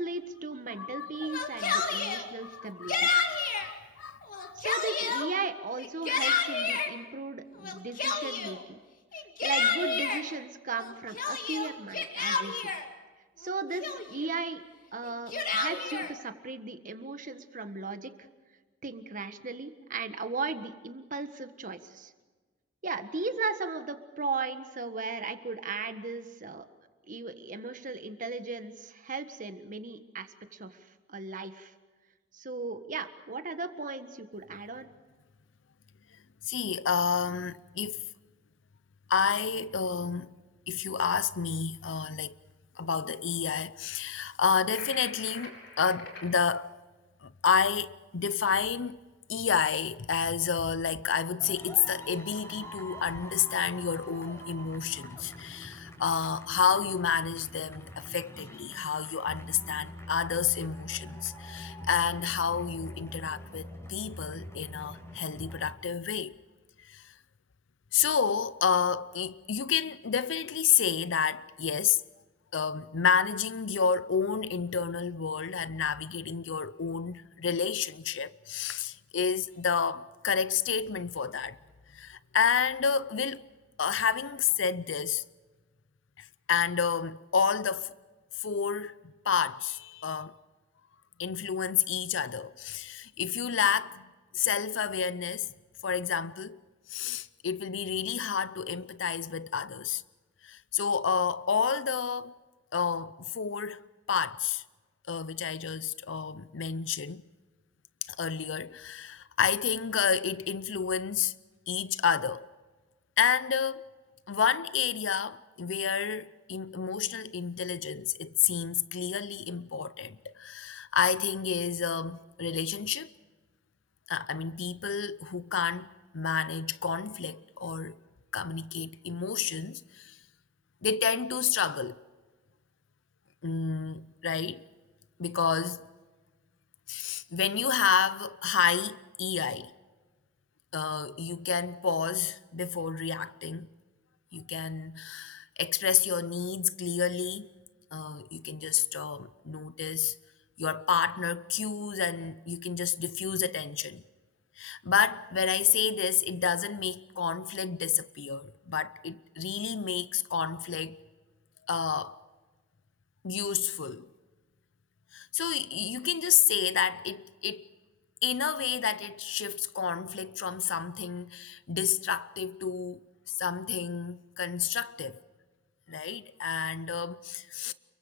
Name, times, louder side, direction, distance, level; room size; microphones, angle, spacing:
voice 1, 0.0-3.1 4.5-8.8 9.4-12.7 13.4-14.6 14.9-18.1 18.8-22.1 22.8-26.6 27.1-30.8 31.1-31.7 32.3-34.9, right 3 dB, 45° right, 1.6 m, -36 dB
voice 2, 0.8-1.9 2.4-4.5 36.4-38.0 39.1-40.3 40.7-42.3 42.8-46.7 47.2-49.0 49.3-66.4 66.9-67.1 67.9-72.0 72.5-81.6 81.9-83.4 83.8-85.2 86.2-88.0 88.4-89.0 89.2-90.3 91.2-94.1 94.3-95.5 95.8-96.6 96.9-100.0 100.4-102.4 102.7-103.8 104.1-104.6 105.1-107.2 108.1-111.3 111.7-112.5 113.2-113.9 114.3-123.1 124.1-128.0 128.3-130.2 130.8-132.0 133.4-134.6 135.2-135.9 136.9-139.7 140.7-143.7 144.3-147.5 147.9-150.1 150.6-154.0 154.6-161.0 161.7-162.2 163.2-164.1 165.1-167.6 168.2-173.0 173.4-175.2 175.9-177.7, left 7 dB, 90° left, 0.6 m, -30 dB
Yell, 1.2-2.3 2.9-3.7 4.2-5.3 5.8-6.9 7.6-8.6 9.1-10.2 10.8-12.8 13.4-13.5 13.8-14.3 15.0-16.1, left 5 dB, 45° left, 2.3 m, -30 dB
sound 1, 44.7-46.3, left 3 dB, 65° left, 5.3 m, -44 dB
sound 2, 51.4-65.7, left 1 dB, 15° left, 5.9 m, -44 dB
29.5 x 23.0 x 5.0 m
head